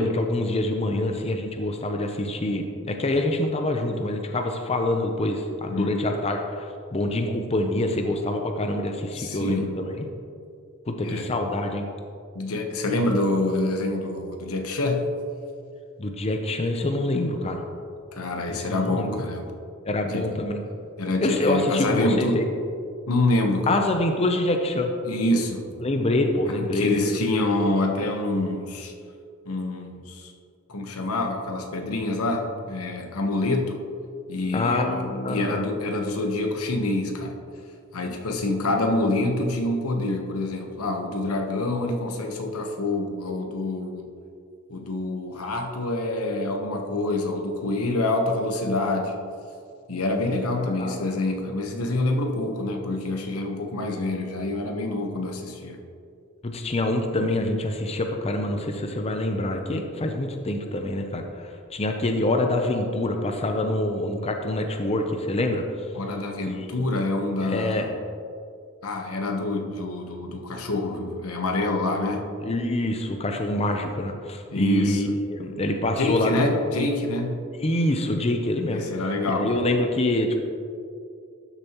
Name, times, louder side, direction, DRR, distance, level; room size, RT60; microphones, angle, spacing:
voice 1, 0.0-10.1 10.9-11.9 16.0-17.6 18.5-19.2 19.8-20.6 21.2-22.5 23.7-24.9 25.8-27.2 34.5-35.6 50.5-51.0 56.4-65.6 66.5-66.9 67.4-67.9 72.4-76.6 77.6-78.9 79.3-80.4, left 1 dB, 30° left, 4 dB, 0.6 m, -26 dB
voice 2, 5.7-6.1 9.1-9.9 11.0-11.3 12.3-15.1 18.1-19.5 20.1-20.3 21.0-22.4 23.1-23.8 25.0-25.7 26.5-28.9 29.5-30.3 30.7-33.8 34.3-34.9 35.3-37.4 37.9-44.1 44.7-49.2 49.9-55.8 65.9-67.9 68.8-72.3 74.5-75.0 76.0-77.4 78.7-79.6, left 2 dB, 90° left, 3 dB, 1.0 m, -26 dB
12.5 x 6.9 x 3.0 m, 2.4 s
head